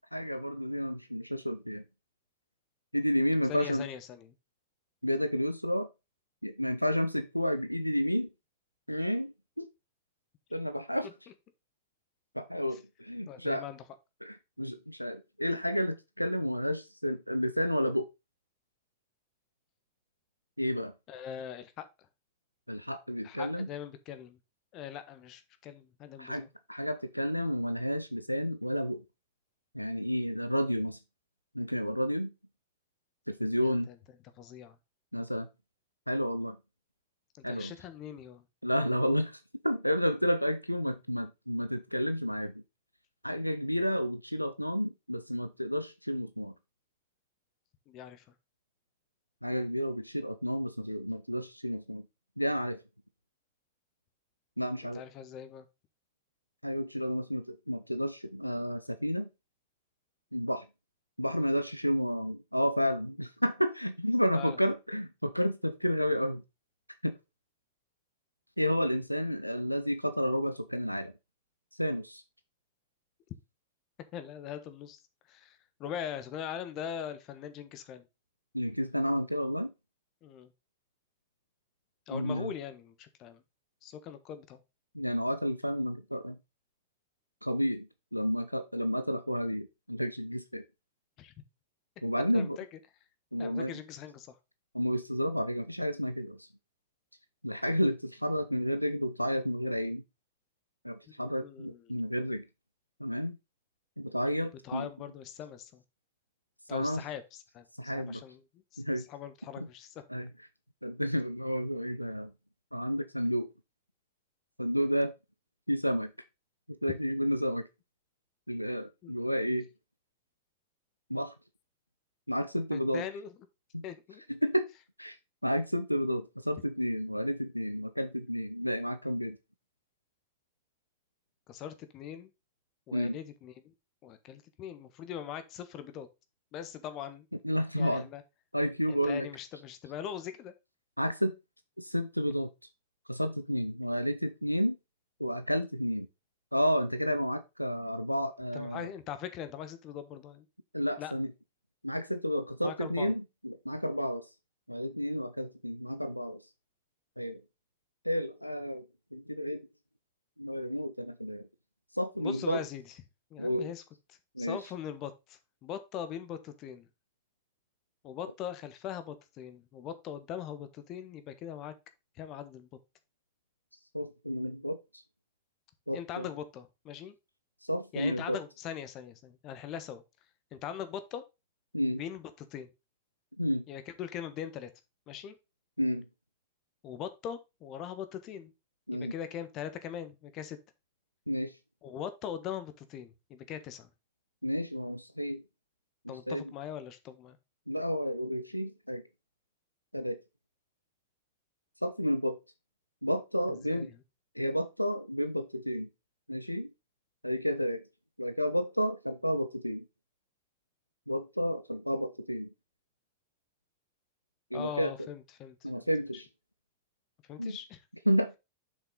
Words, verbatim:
حاجه برضو فيها مش مش اشرب فيها. ايدي اليمين ما ثانيه ينفعش ثانيه ثانيه بيدك اليسرى ما ينفعش امسك كوعي بايدي اليمين. ايه انا بحاول بحاول مش تقريبا عارف عنده حق. مش مش عارف ايه الحاجه اللي بتتكلم وملهاش لسان ولا بق؟ ايه بقى؟ آه الحق الحق الحق بيتكلم. دايما بيتكلم. آه لا مش بيتكلم هذا بالظبط. حاجه حاجه بتتكلم وملهاش لسان ولا بق. يعني ايه ده؟ الراديو مثلا، ممكن يبقى الراديو، انت تلفزيون انت انت فظيع. مثلا. حلو والله، انت حلو. غشيتها منين يا لا لا والله يا ابني قلت لك اي كيو ما ما, ما تتكلمش معايا فيه. حاجه كبيره وبتشيل اطنان بس ما بتقدرش تشيل مسمار. دي عارفها. حاجه كبيره وبتشيل اطنان بس ما تقدر- ما بتقدرش تشيل مسمار. دي انا عارفها. لا مش انت عارف. عارفها ازاي بقى؟ حاجه بتشيل اطنان بس ما بت- ما بتقدرش. آه سفينه. البحر البحر ما يقدرش يشيل م- اه فعلا انا فعلا. فكرت فكرت تفكير غبي قوي. ايه هو الانسان الذي قتل ربع سكان العالم؟ سانوس. لا ده هات النص. ربع سكان العالم ده الفنان جنكيز خان. جنكيز كان عمل كده والله. مم. او المغول يعني بشكل عام، بس هو كان القائد بتاعه. يعني هو قتل فعلا قبيل لما ك- لما قتل اخوها هابيل. ما كانش جنكيز خان. وبعدين انا هم متاكد انا متاكد هم جنكيز خان كان صح. هم بيستظرفوا على فكره، مفيش حاجه اسمها كده اصلا. الحاجه اللي بتتحرك من غير رجل وبتعيط من غير عين. يعني بتتحرك من مم. غير رجل، تمام، بتعيط. بتعيط برضه السما السما او السحاب. السحاب السحاب السحاب برضه. عشان السحاب اللي بتتحرك مش السما. أيوة. صدقني ان هو ده ايه ده. عندك صندوق، الصندوق ده فيه سمك، قلت لك نجيب منه سمك، يبقى جواه ايه؟ بحر. معاك ست بيضات تاني معاك ست بيضات، كسرت اتنين وقليت اتنين واكلت اتنين، باقي معاك كام بيض؟ كسرت اتنين مم. وقليت اتنين واكلت اتنين، المفروض يبقى معاك صفر بيضات. بس طبعا لا يعني طبعا انا اي كيو انت بقول يعني لك. مش هتبقى مش هتبقى لغز كده. معاك ست ست بيضات، كسرت اتنين وقليت اتنين واكلت اتنين. اه انت كده يبقى معاك آه، اربعة. انت معاك آه انت على فكره انت معاك ست بيضات برضه يعني. لا لا استنى، معاك ست بيضات، كسرت معاك اربعه. اتنين، معاك اربعة بس، وقليت اتنين واكلت اتنين، معاك اربعة بس. ايوه ايه اه كده ايه؟ إنه يموت انا كده. صف من بص بقى يا البط. سيدي يا عم قول. اسكت. صف ماشي. من البط، بطه بين بطتين، وبطه خلفها بطتين، وبطه قدامها بطتين، يبقى كده معاك كام عدد البط؟ صف من البط. انت عندك بطه. بطه ماشي، صف يعني من انت عندك البط. ثانيه ثانيه ثانيه هنحلها سوا. انت عندك بطه مم. بين بطتين، مم. يبقى كده دول كده مبدئيا ثلاثه ماشي، مم. وبطه وراها بطتين، يبقى ماشي كده كام؟ ثلاثه كمان، يبقى كده سته، ماشي وبطه قدامها بطتين، يبقى كده تسعه. ماشي. ما هو مستحيل انت متفق مستحيل. معايا ولا مش متفق معايا؟ لا هو هو في حاجة ثلاثة. صف من البط، بطة ازاي بين يعني؟ هي بطة بين بطتين، ماشي، ادي كده ثلاثة. بعد كده بطة خلفها بطتين، بطة خلفها بطتين، يبقى اه كده تلاتة. فهمت فهمت ما فهمت فهمتش ما فهمتش. لا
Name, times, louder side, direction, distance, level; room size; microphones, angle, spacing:
voice 1, 0.1-1.8 2.9-3.9 5.0-5.9 6.4-8.3 8.9-9.7 10.5-11.1 12.3-13.6 14.2-18.1 20.6-20.9 22.7-23.7 26.2-29.0 29.7-31.0 31.5-32.3 33.3-33.9 35.1-35.5 36.1-36.6 37.4-37.7 38.6-42.6 43.2-46.5 49.4-52.1 52.4-52.8 54.6-55.0 56.6-59.3 60.3-60.7 61.2-66.4 67.0-67.2 68.6-71.1 71.7-72.2 78.5-79.7 82.1-82.5 84.9-86.4 87.4-90.6 92.0-92.6 93.3-93.7 94.7-96.5 97.4-100.0 100.8-102.5 103.0-103.4 104.0-104.9 106.7-107.0 107.8-108.2 108.8-109.1 109.6-109.7 110.1-110.3 110.8-112.3 112.7-113.5 114.6-115.1 115.7-116.1 116.7-117.7 118.5-119.7 121.1-121.3 122.3-123.0 123.7-123.8 124.3-124.7 125.0-125.2 125.4-129.4 132.9-133.2 137.4-138.1 138.5-139.3 141.0-141.4 141.8-142.5 143.1-144.8 145.2-146.1 146.5-148.9 150.7-151.3 151.8-154.3 154.7-156.4 157.2-157.4 158.0-158.8 159.1-159.7 160.4-161.5 161.9-162.6 163.4-163.7 164.4-164.6 173.9-175.0 175.9-176.3 177.6-178.4 181.7-182.0 183.4-183.7 185.8-186.1 188.9-189.1 191.3-191.6 194.4-195.4 196.0-196.5 197.7-199.0 199.9-200.2 201.8-202.4 203.0-203.9 204.4-205.9 206.3-206.7 207.2-207.8 208.2-209.8 211.1-212.5 214.5-214.9 215.6-216.3 217.4-217.6 218.1-218.3, equal, 90° left, 0.5 m, -31 dB
voice 2, 3.5-4.3 11.0-11.1 12.7-12.8 13.3-13.8 21.1-21.9 23.2-24.4 24.7-26.5 33.6-34.0 34.4-34.8 37.3-38.4 47.9-48.2 54.8-55.6 64.3-64.6 74.1-75.0 75.3-78.0 80.2-80.5 82.1-83.4 83.8-84.6 91.2-91.3 92.3-92.8 93.4-94.4 101.1-101.2 101.4-102.1 104.4-105.8 106.7-107.6 107.9-110.0 119.0-119.1 122.7-123.3 123.8-124.2 131.5-132.3 132.9-133.7 134.0-136.1 136.5-137.3 137.8-138.2 138.9-140.5 148.5-150.4 151.0-151.1 152.6-153.1 162.2-162.9 163.3-163.8 164.4-166.9 168.0-171.7 172.1-172.7 175.9-177.2 177.9-180.0 180.5-181.2 181.9-182.7 183.7-184.7 185.1-185.4 186.8-188.5 188.9-190.6 191.8-193.9 196.1-197.4 203.5-204.0 214.5-215.9 216.1-216.2 217.3-217.8, left 9 dB, 35° left, 1.3 m, -41 dB
7.5 x 6.0 x 3.9 m
figure-of-eight pair, 90°, 0 cm